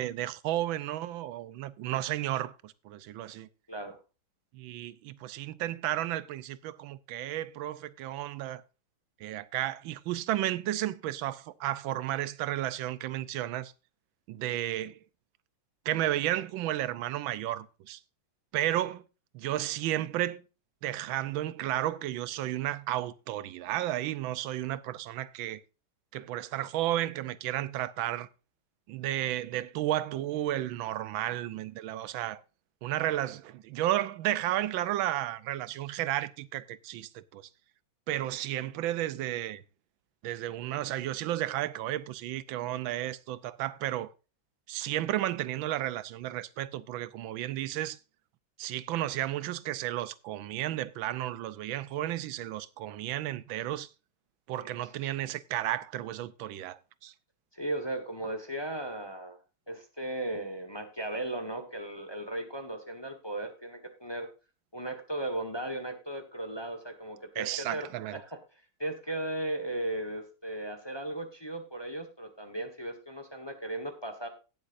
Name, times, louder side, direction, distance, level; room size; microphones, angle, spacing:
voice 1, 0.0-3.5 4.5-8.6 9.2-13.7 14.3-15.0 15.9-18.0 18.5-19.0 19.3-20.4 20.8-25.6 26.1-28.3 28.9-32.4 32.8-37.5 38.1-39.6 40.2-44.1 44.7-48.0 48.6-53.9 54.5-57.1 67.4-68.2, right 13 dB, 90° right, 1.5 m, -33 dB
voice 2, 57.5-59.4 59.7-64.3 64.7-68.4 68.8-74.3, right 1 dB, 15° left, 1.2 m, -36 dB
17.5 x 7.6 x 2.6 m
omnidirectional pair, 2.1 m